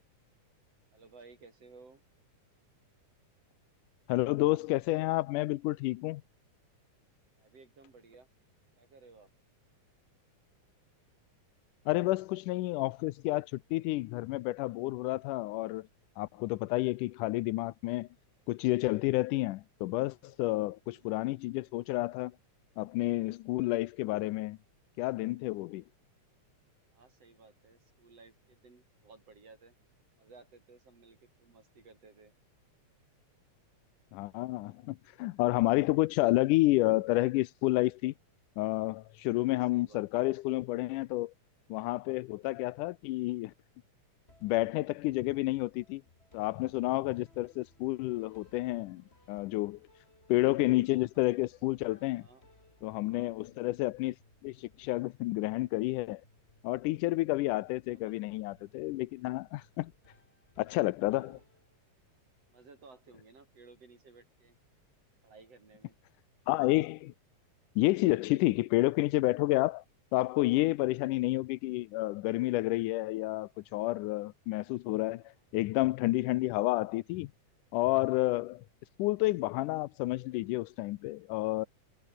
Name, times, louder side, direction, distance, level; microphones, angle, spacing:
voice 1, 0.9-2.0 7.4-8.3 8.8-9.3 20.6-21.0 26.9-29.7 30.2-32.3 39.4-40.2 52.0-52.4 52.9-53.3 57.9-58.4 61.1-61.5 62.5-64.6 65.2-66.0 70.7-70.8 75.2-75.3, right 4 dB, 50° right, 5.9 m, -57 dB
voice 2, 4.1-6.2 11.9-15.9 16.2-18.1 18.5-22.3 22.8-24.6 25.0-25.8 34.1-38.1 38.6-41.3 41.7-43.5 44.4-46.0 46.3-49.8 50.3-52.3 52.8-54.2 54.4-56.2 56.6-59.9 60.6-61.4 66.5-67.1 67.8-69.8 70.1-75.2 75.5-77.3 77.7-78.6 79.0-81.7, left 19 dB, 90° left, 2.2 m, -30 dB
sound 1, 44.3-62.1, left 2 dB, 20° left, 4.6 m, -64 dB
omnidirectional pair, 3.5 m